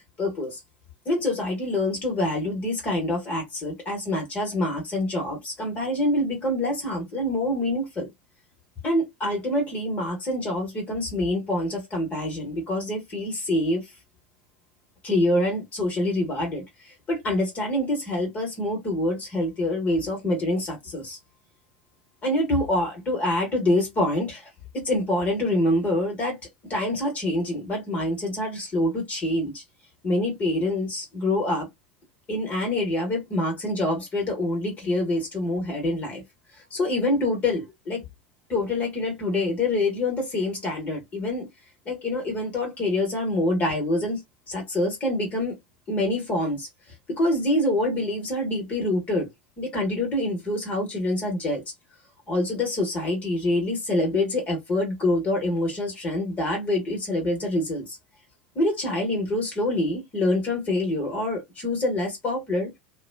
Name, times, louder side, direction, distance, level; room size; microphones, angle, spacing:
voice 1, 0.2-0.6 1.0-8.1 8.8-13.9 15.0-21.2 22.2-26.4 26.7-29.6 30.0-31.7 32.3-36.2 36.7-38.1 38.5-41.5 41.8-44.2 44.5-45.5 45.9-46.7 47.1-49.3 49.6-51.6 52.3-58.0 58.5-62.7, left 1 dB, 30° left, 1.3 m, -26 dB
2.4 x 2.3 x 2.6 m
figure-of-eight pair, 80°, 5 cm